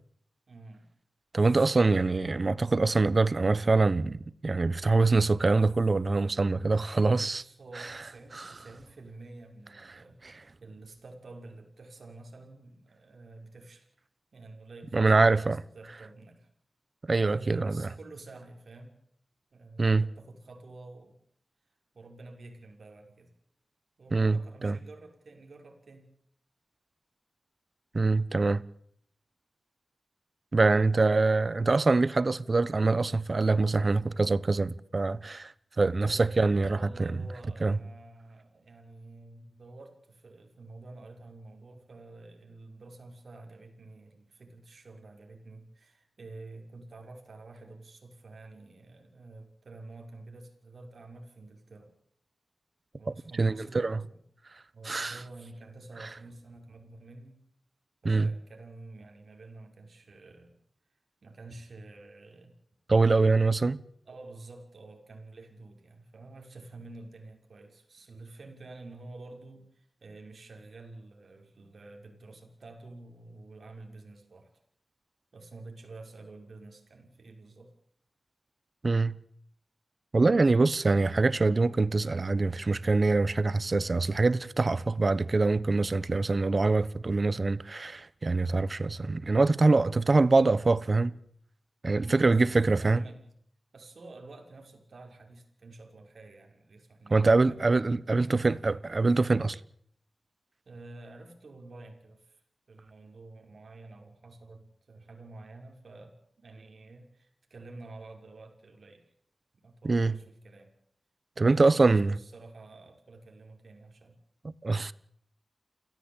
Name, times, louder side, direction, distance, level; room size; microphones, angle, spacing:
voice 1, 0.5-0.9 7.3-10.2 10.6-13.9 14.3-16.5 17.3-18.9 19.5-21.2 21.9-23.3 24.0-26.1 36.0-51.9 53.0-54.2 54.7-57.4 58.0-60.6 61.2-62.5 64.1-74.5 75.3-77.7 91.9-92.4 92.8-93.2 93.7-97.7 100.7-102.4 102.7-109.0 109.6-110.7 111.3-114.2, right 2 dB, 75° right, 5.9 m, -49 dB
voice 2, 1.3-7.4 7.8-7.9 8.3-8.5 14.9-15.6 17.1-17.9 19.8-20.1 24.1-24.8 27.9-28.6 30.5-37.1 37.6-37.8 53.4-54.0 54.8-55.2 58.0-58.3 62.9-63.8 78.8-79.1 80.1-91.1 91.8-93.0 97.1-99.6 109.8-110.2 111.4-112.1 114.4-114.9, right 3 dB, 45° right, 1.1 m, -24 dB
29.0 x 17.0 x 9.0 m
wide cardioid pair, 90°, 0 cm